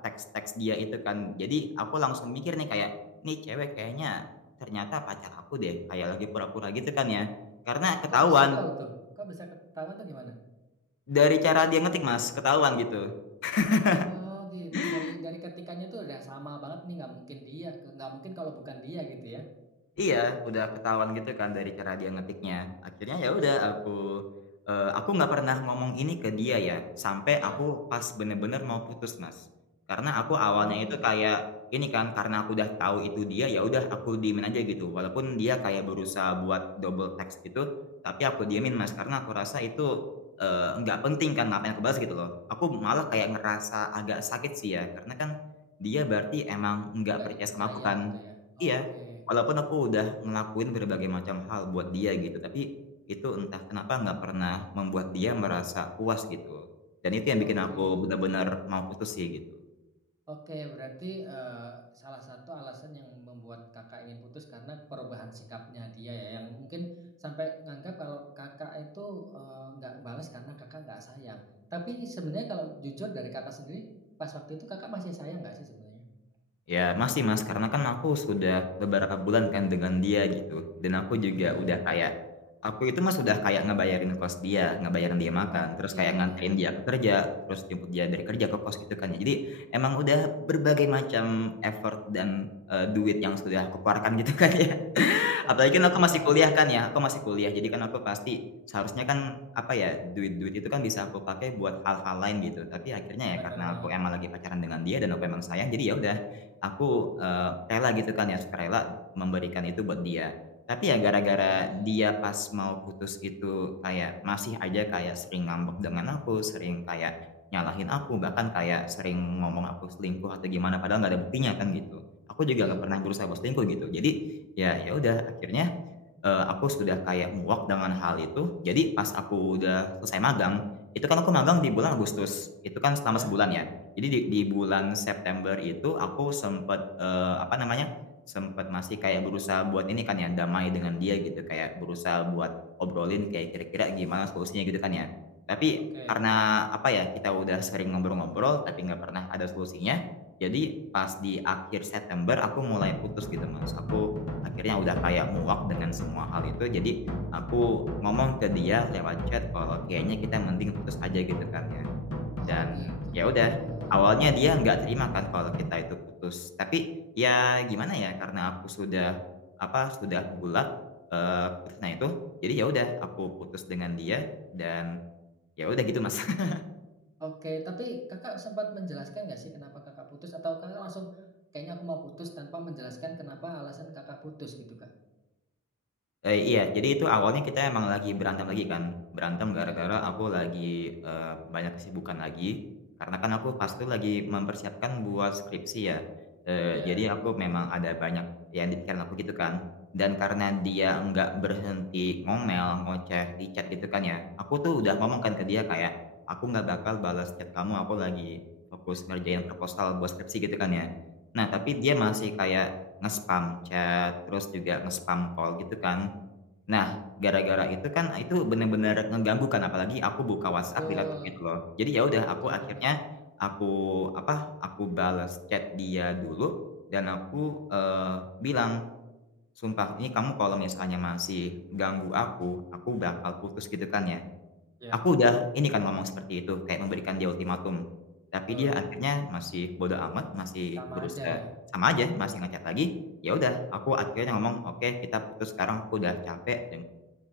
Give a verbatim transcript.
teks-teks dia itu kan. Jadi aku langsung mikir nih kayak, "Nih cewek kayaknya ternyata pacar aku deh," kayak lagi pura-pura gitu kan ya. Karena Kok bisa tahu ketahuan tuh? Kok bisa ketahuan tuh gimana? dari cara dia ngetik Mas, ketahuan gitu. Oh gitu, dari dari ketikannya tuh udah sama banget nih, nggak mungkin dia, nggak mungkin kalau bukan dia gitu ya? Iya, udah ketahuan gitu kan dari cara dia ngetiknya. Akhirnya ya udah aku, eee, aku nggak pernah ngomong ini ke dia ya, sampai Iya. aku pas bener-bener mau putus, Mas. Karena aku awalnya itu Oh, kayak ini kan, karena aku udah tahu itu dia, ya udah aku diemin aja gitu. Walaupun dia kayak berusaha buat double text gitu, tapi aku diemin, Mas, karena aku rasa itu, eee, nggak penting kan, ngapain aku balas gitu loh. Aku malah kayak ngerasa agak sakit sih ya, karena kan dia berarti emang nggak nggak percaya sama aku percaya gitu kan. ya? Iya. Oke. Walaupun aku udah ngelakuin berbagai macam hal buat dia gitu, tapi itu entah kenapa nggak pernah membuat dia merasa puas gitu. Dan itu yang bikin Oh aku gitu. bener-bener mau putus sih gitu. Oke, berarti, eee, salah satu alasan yang membuat Kakak ingin putus karena perubahan sikapnya dia ya, yang mungkin sampai nganggap kalau Kakak itu, eee, nggak balas karena Kakak nggak sayang. Tapi sebenarnya kalau jujur dari Kakak sendiri, pas waktu itu Kakak masih sayang nggak sih sebenarnya? Ya masih Mas, karena kan aku sudah beberapa bulan kan dengan dia gitu, dan aku juga udah Iya. kayak aku itu Mas sudah kayak ngebayarin kos dia, ngebayarin dia makan, terus kayak Oke. nganterin dia ke kerja, terus jemput dia dari kerja ke kos gitu kan ya. Jadi emang udah berbagai macam effort dan, eee, duit yang sudah aku keluarkan gitu kan ya. Apalagi kan aku masih kuliah kan ya, aku masih kuliah, jadi kan aku pasti seharusnya kan, apa ya, duit-duit itu kan bisa aku pakai buat hal-hal lain gitu. Tapi akhirnya ya karena aku Bener. emang lagi pacaran dengan dia dan aku emang sayang, jadi ya udah, aku, eee, rela gitu kan ya, sukarela memberikan itu buat dia. Tapi ya gara-gara Oke. dia pas mau putus itu kayak masih aja kayak sering ngambek dengan aku, sering kayak nyalahin aku, bahkan kayak sering ngomong aku selingkuh atau gimana, padahal nggak ada buktinya kan gitu. Aku juga nggak pernah berusaha buat selingkuh gitu. Jadi, ya ya udah akhirnya, eee, aku sudah kayak muak dengan hal itu, jadi pas aku udah selesai magang, itu kan aku magang di bulan Agustus, itu kan selama Ya? sebulan ya. Jadi di di bulan September itu aku sempet, eee, apa namanya, sempet masih kayak berusaha buat ini kan ya, damai dengan dia gitu, kayak berusaha buat obrolin kayak kira-kira gimana solusinya gitu kan ya. Tapi Oke. karena apa ya, kita udah sering ngobrol-ngobrol tapi nggak pernah ada solusinya, jadi pas di akhir September aku mulai putus gitu Mas. Aku akhirnya udah kayak muak dengan semua hal itu, jadi aku ngomong ke dia lewat chat kalau kayaknya kita mending putus aja gitu kan ya. Oh Dan gitu. ya udah, awalnya dia nggak terima kan kalau kita itu putus, tapi ya gimana ya, karena aku sudah, apa, sudah bulat, eee, putusnya itu, jadi ya udah aku putus dengan dia dan ya udah gitu, Mas. Oke, tapi Kakak sempat menjelaskan nggak sih kenapa Kakak putus atau Kakak langsung, "Kayaknya aku mau putus," tanpa menjelaskan kenapa alasan Kakak putus gitu, Kak? Eee, iya, jadi itu awalnya kita emang lagi berantem lagi kan, berantem Oke. gara-gara aku lagi, eee, banyak kesibukan lagi, karena kan aku pas itu lagi mempersiapkan buat skripsi ya, eee, Iya. jadi aku memang ada banyak yang di pikiran aku gitu kan, dan karena dia enggak berhenti ngomel, ngoceh di chat gitu kan ya, aku tuh udah ngomong kan ke dia kayak, "Aku nggak bakal balas chat kamu, aku lagi fokus ngerjain proposal buat skripsi," gitu kan ya. Nah, tapi dia masih kayak nge-spam chat, terus juga nge-spam call gitu kan. Nah, gara-gara itu kan, itu bener-bener ngeganggu kan, apalagi aku buka WhatsApp di laptop Betul. gitu loh. Jadi ya udah aku Betul. akhirnya, aku apa, aku bales chat dia dulu dan aku, eee, bilang, "Sumpah ini kamu kalau misalnya masih ganggu aku, aku bakal putus," gitu kan ya. Ya. Aku udah ini kan ngomong seperti itu, kayak memberikan dia ultimatum. Tapi dia Betul. akhirnya masih bodo amat, masih Sama aja berusaha ya? sama aja, masih nge lagi, ya udah aku akhirnya ngomong, "Oke kita putus sekarang, aku udah capek,"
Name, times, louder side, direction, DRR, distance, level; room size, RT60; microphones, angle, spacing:
voice 1, 0.6-2.9 3.2-4.2 4.7-7.3 7.7-8.6 11.1-13.1 13.4-14.1 14.7-15.1 20.0-22.7 23.0-24.2 24.7-29.3 29.9-31.4 31.7-37.1 37.5-37.7 38.0-40.0 40.4-42.3 42.6-45.4 45.8-48.1 48.6-48.9 49.3-52.7 53.2-56.7 57.0-59.4 76.7-82.1 82.6-98.4 98.7-106.2 106.6-110.3 110.7-117.1 117.5-122.0 122.4-124.1 124.6-125.7 126.2-130.6 131.0-132.5 132.8-133.6 134.0-137.9 138.3-142.5 142.8-145.1 145.5-145.8 146.1-150.0 150.4-153.7 153.9-154.1 154.6-156.9 157.3-161.9 162.4-163.6 163.9-165.9 166.2-166.8 167.2-169.2 169.6-170.7 171.1-172.1 172.4-175.0 175.6-176.6 186.2-192.6 193.1-196.0 196.5-198.2 198.5-199.6 199.9-204.2 204.5-205.9 206.3-207.3 207.5-208.4 208.9-210.9 211.3-212.7 213.0-216.1 216.7-221.0 221.4-223.0 223.4-226.5 226.9-228.8 229.6-232.6 232.9-234.2 234.9-237.8 238.3-241.4 241.7-242.9 243.2-246.8, left 4 dB, 55° left, 10 dB, 0.4 m, -28 dB
voice 2, 8.1-8.9 9.2-9.5 9.7-10.4 13.9-19.5 27.4-27.6 30.3-31.1 47.1-49.2 57.4-58.0 60.3-66.9 67.2-71.4 71.7-73.8 74.2-76.0 81.4-81.8 85.5-85.6 85.9-86.7 95.7-96.4 103.3-103.9 111.3-112.0 122.6-122.8 133.1-133.3 145.9-146.1 162.4-164.1 177.2-181.1 181.5-184.5 184.8-184.9 189.6-189.8 196.7-197.0 211.4-211.6 220.8-221.3 222.4-222.9 234.8-235.0 238.5-238.7 240.8-241.5, right 2 dB, 15° right, 2 dB, 0.7 m, -40 dB
sound 1, 152.8-165.6, equal, 75° left, 1.1 m, -35 dB
7.3 x 6.0 x 2.5 m, 1.0 s
head